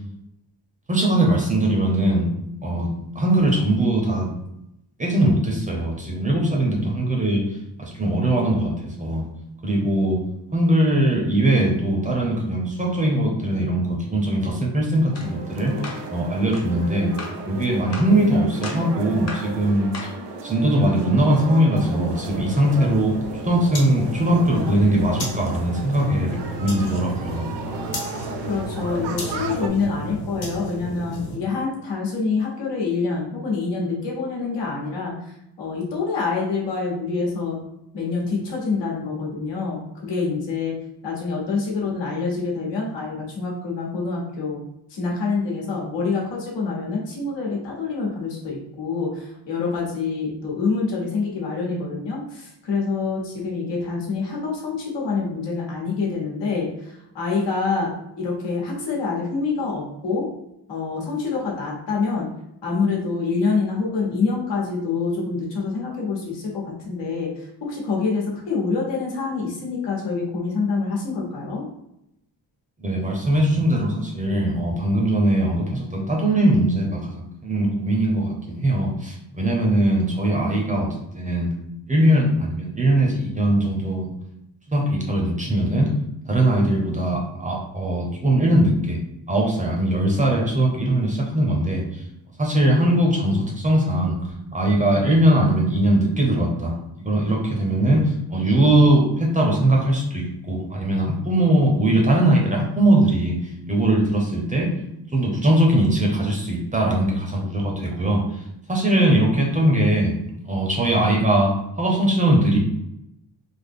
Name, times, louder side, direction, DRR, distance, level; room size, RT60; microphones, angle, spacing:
voice 1, 0.9-2.3 2.6-4.3 5.0-9.2 9.6-10.2 10.5-15.8 16.1-17.1 17.4-19.9 20.4-23.1 23.4-27.5 72.8-81.5 81.9-84.1 84.7-85.9 86.3-89.0 89.3-92.0 92.4-94.2 94.5-96.7 97.0-104.7 105.1-108.4 108.7-110.2 110.5-112.6, right 1 dB, 20° right, -1 dB, 0.6 m, -20 dB
sound 1, 15.1-15.3 15.8-16.1 16.5-16.7 17.2-17.4 17.9-18.2 18.6-18.9 19.3-19.5 19.9-20.2, left 3 dB, 40° left, 0.7 m, -35 dB
sound 2, 15.1-29.7, right 4 dB, 75° right, 0.5 m, -35 dB
sound 3, 21.9-31.4, equal, 60° left, 1.1 m, -33 dB
voice 2, 28.5-37.6 37.9-40.7 41.0-44.6 44.9-57.9 58.2-60.3 60.7-62.3 62.6-71.6, left 4 dB, 85° left, -2 dB, 1.2 m, -26 dB
3.4 x 2.0 x 3.6 m, 0.82 s
wide cardioid pair, 135°, 42 cm